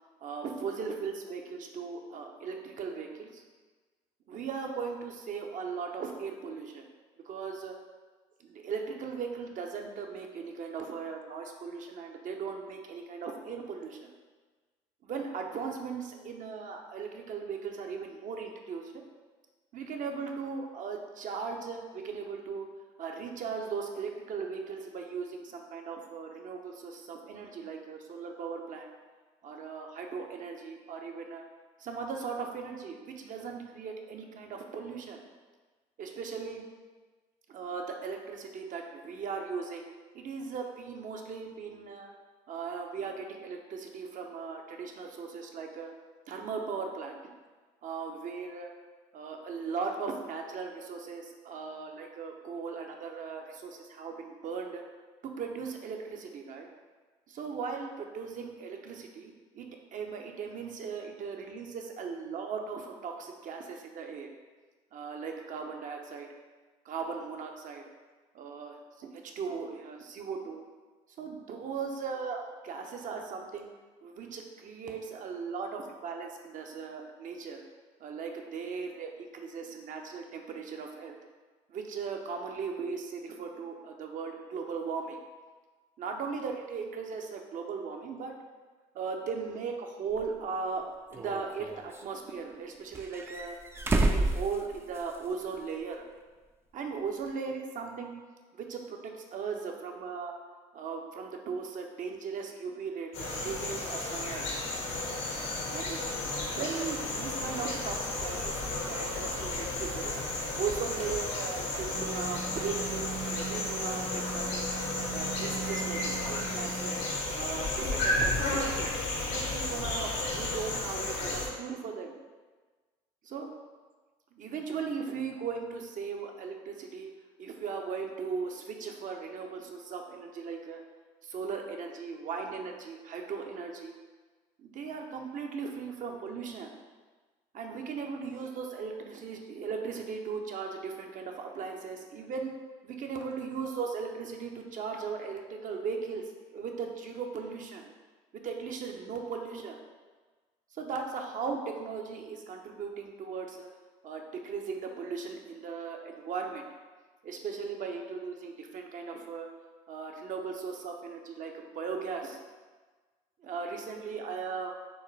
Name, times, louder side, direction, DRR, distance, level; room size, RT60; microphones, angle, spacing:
voice 1, 0.2-3.4 4.3-6.9 7.2-7.7 8.4-14.1 15.0-19.0 19.7-22.7 23.0-28.9 29.4-31.4 31.8-35.2 36.0-36.6 37.5-39.9 40.1-42.1 42.5-45.9 46.3-47.3 47.8-48.7 49.1-54.8 55.2-56.7 57.3-64.3 64.9-66.3 66.8-67.8 68.3-70.6 71.2-73.7 74.0-77.6 78.0-81.1 81.7-85.2 86.0-88.3 88.9-90.8 91.1-93.6 93.9-96.1 96.7-98.1 98.5-100.4 100.7-104.5 105.7-106.0 106.5-110.2 110.5-114.6 115.1-117.0 117.3-119.0 119.3-122.1 123.2-123.5 124.3-127.1 127.4-130.8 131.2-133.9 134.6-136.7 137.5-142.5 142.8-147.9 148.3-149.8 150.7-153.7 154.0-156.6 157.2-159.5 159.9-162.4 163.4-164.7, right 5 dB, 50° right, 3 dB, 0.7 m, -38 dB
sound 1, 90.1-90.2 91.1-92.0 92.9-95.3 95.6-95.7 97.3-97.4, right 2 dB, 15° right, 0.4 m, -30 dB
sound 2, 103.1-121.5, left 2 dB, 80° left, 1.2 m, -33 dB
sound 3, 111.9-117.0, right 6 dB, 85° right, 1.0 m, -40 dB
6.3 x 2.2 x 3.3 m, 1.3 s
supercardioid pair, 75°, 16 cm